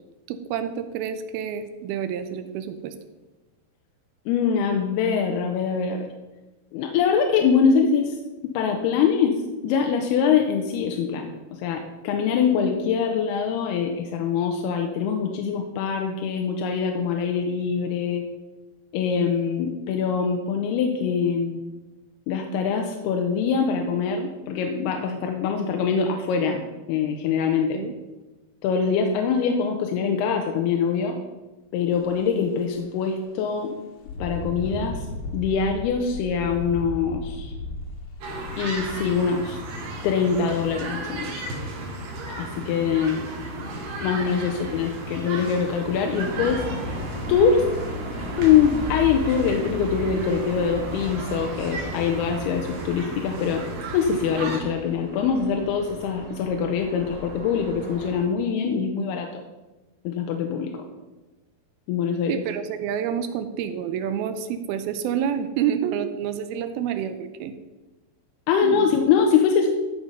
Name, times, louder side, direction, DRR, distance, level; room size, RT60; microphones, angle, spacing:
voice 1, 0.3-3.0 27.7-27.9 62.3-67.5 68.6-68.9, right 8 dB, 80° right, 10 dB, 2.4 m, -28 dB
voice 2, 4.3-6.1 6.7-8.2 8.4-18.3 18.9-21.6 22.3-26.6 26.9-27.8 28.6-31.2 31.7-33.8 34.2-35.1 35.3-37.6 38.6-39.6 40.0-41.4 42.4-43.3 44.0-46.7 47.3-47.7 48.4-53.7 53.9-59.4 60.0-60.8 61.9-62.4 68.5-69.7, left 6 dB, 90° left, 3 dB, 2.7 m, -23 dB
Engine, 31.9-32.1 32.6-32.8 34.0-39.8 40.7-40.8 41.2-41.9 43.7-43.8 44.2-44.3 44.8-44.9 45.2-45.7 46.3-46.4 47.0-47.4, left 2 dB, 70° left, 2.8 m, -36 dB
sound 1, 38.2-54.6, right 2 dB, 65° right, 3.5 m, -35 dB
sound 2, 46.2-58.2, left 1 dB, 30° right, 1.9 m, -36 dB
13.5 x 5.4 x 5.3 m, 1.1 s
omnidirectional pair, 4.6 m